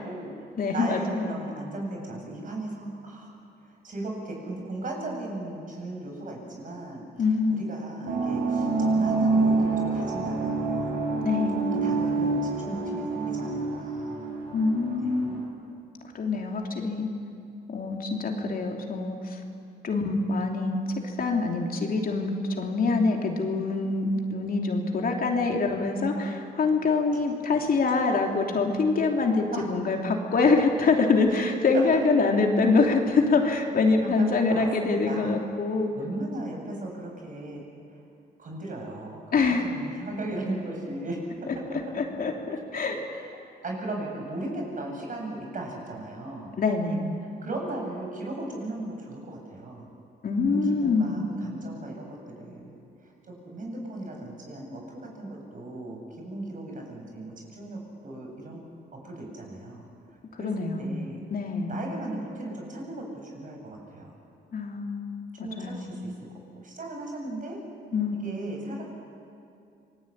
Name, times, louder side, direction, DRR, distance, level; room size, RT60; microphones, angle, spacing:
voice 1, 0.0-3.3 3.6-7.0 7.5-11.0 11.6-14.2 15.0-15.4 18.1-18.3 27.2-27.6 28.4-28.6 29.5-29.6 31.3-31.4 31.7-31.9 34.0-35.4 36.0-37.6 37.9-38.0 38.4-41.2 41.5-41.9 42.5-43.3 43.6-46.5 47.4-49.8 50.8-59.8 60.4-61.2 61.7-64.1 65.4-66.1 66.6-67.6 68.2-68.8, right 2 dB, 50° right, 0 dB, 7.7 m, -37 dB
voice 2, 0.6-1.3 7.2-7.6 11.2-11.6 14.5-15.4 16.1-17.1 17.7-19.4 19.8-20.8 21.2-22.3 22.6-35.9 39.3-39.7 41.9-43.1 46.6-47.1 50.2-51.2 60.4-61.0 61.3-61.8 64.5-65.9 67.9-68.3, left 4 dB, 55° left, 1 dB, 3.2 m, -25 dB
sound 1, 8.1-15.4, right 3 dB, 90° right, 5.7 m, -27 dB
27.0 x 20.5 x 9.0 m, 2.5 s
cardioid pair, 100°, 18 cm